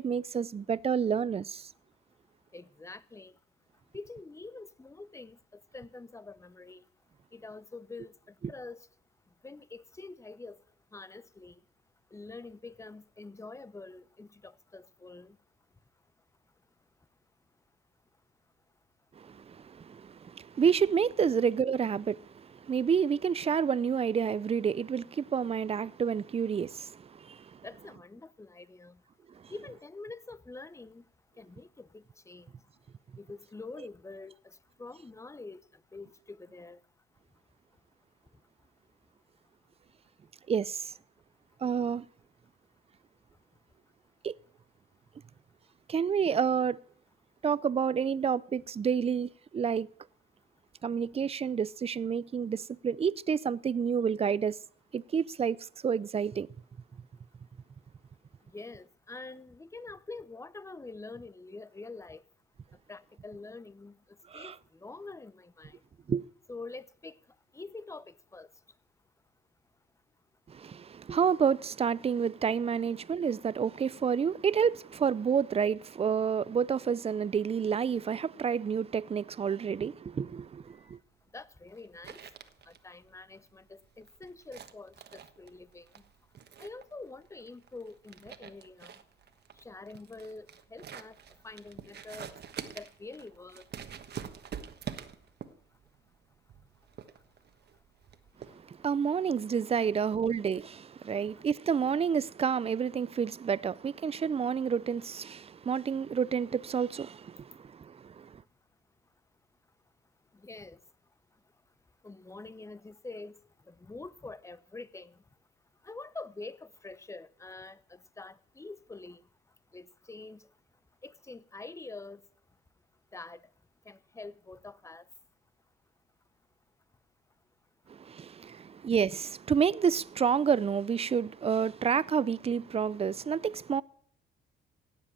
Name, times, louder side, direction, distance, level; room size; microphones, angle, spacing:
voice 1, 0.0-1.7 19.2-27.6 29.3-29.5 40.5-40.9 41.6-42.1 44.2-44.3 45.9-46.8 47.4-49.9 50.8-54.6 54.9-55.6 55.8-56.5 64.3-64.6 66.1-66.3 70.5-81.0 98.5-108.4 127.9-133.8, right 7 dB, 30° right, 0.5 m, -29 dB
voice 2, 2.5-3.3 3.9-5.4 5.7-6.8 7.3-8.8 9.4-10.6 10.9-11.5 12.1-15.4 27.6-29.0 29.5-31.0 31.4-32.5 33.2-35.6 35.9-36.8 58.5-62.2 62.9-64.0 64.3-64.5 64.8-65.8 66.5-67.1 67.5-68.5 81.3-82.2 82.7-85.9 86.6-88.9 89.6-91.2 91.4-92.3 92.7-93.6 110.3-110.8 112.0-113.3 113.7-115.1 115.8-119.2 119.7-120.4 121.0-122.2 123.1-123.4 123.9-125.0, left 3 dB, 15° left, 0.7 m, -46 dB
sound 1, 80.3-99.0, right 8 dB, 55° right, 1.3 m, -47 dB
17.0 x 7.6 x 8.9 m
cardioid pair, 90°, 20 cm